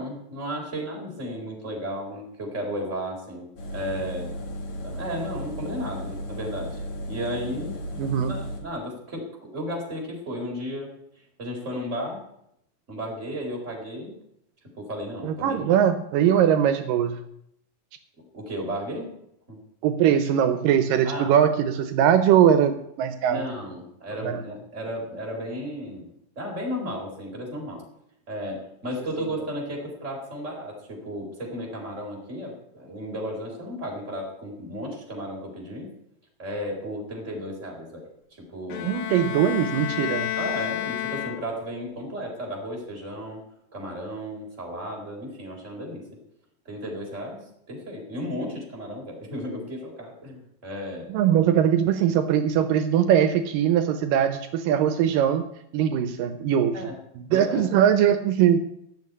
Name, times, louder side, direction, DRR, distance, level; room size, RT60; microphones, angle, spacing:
voice 1, 0.0-4.3 4.8-7.8 8.3-10.9 11.4-12.2 12.9-14.1 14.8-15.6 18.3-19.1 19.5-19.6 21.0-21.3 23.3-26.1 26.4-27.8 28.3-35.9 36.4-38.0 38.5-38.9 40.4-43.4 43.7-46.0 46.6-47.4 47.7-51.1 56.7-57.0 57.3-57.6, equal, 20° right, -1 dB, 4.6 m, -34 dB
Engine, 3.6-8.6, equal, 55° left, 3.7 m, -35 dB
voice 2, 8.0-8.4 15.2-17.2 19.8-23.4 24.2-24.4 38.8-40.3 51.1-55.4 55.7-56.8 57.2-58.6, right 9 dB, 80° right, 10 dB, 2.5 m, -21 dB
Bowed string instrument, 38.7-41.9, left 12 dB, 75° left, 2.5 m, -31 dB
17.0 x 6.7 x 9.8 m, 0.76 s
omnidirectional pair, 3.9 m